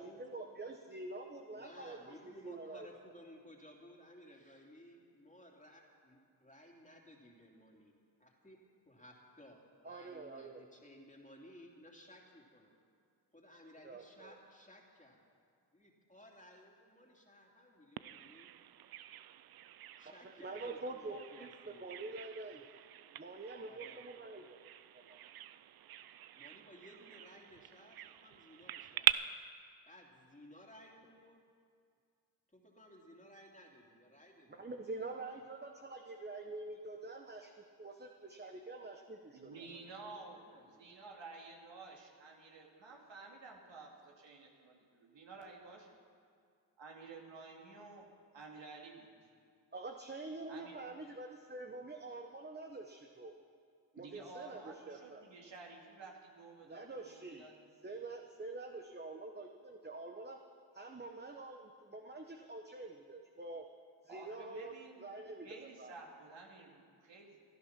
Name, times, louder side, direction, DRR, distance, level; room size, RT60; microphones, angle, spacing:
voice 1, 0.0-2.9 9.8-10.6 13.8-14.3 20.0-22.7 23.2-24.6 24.9-25.2 34.6-37.5 37.8-39.7 49.7-53.3 53.9-55.2 56.6-57.5 57.8-60.4 60.7-63.6 64.0-64.7 65.0-65.9, right 2 dB, 20° right, 3 dB, 1.1 m, -46 dB
voice 2, 1.5-7.9 8.2-8.6 8.8-12.8 13.3-15.2 15.7-18.5 20.0-22.0 23.6-24.0 26.4-29.2 29.9-31.4 32.5-34.7 39.5-40.9, equal, 15° left, 0 dB, 2.8 m, -58 dB
Bird vocalization bird call bird song, 18.0-29.1, right 12 dB, 50° right, 0.5 m, -42 dB
voice 3, 39.3-43.9 44.2-45.9 46.8-48.1 48.3-49.1 50.5-50.8 53.9-57.7 64.1-65.1 65.4-67.4, right 3 dB, 70° right, 0 dB, 2.5 m, -52 dB
16.0 x 11.5 x 6.0 m, 2.2 s
supercardioid pair, 50°, 47 cm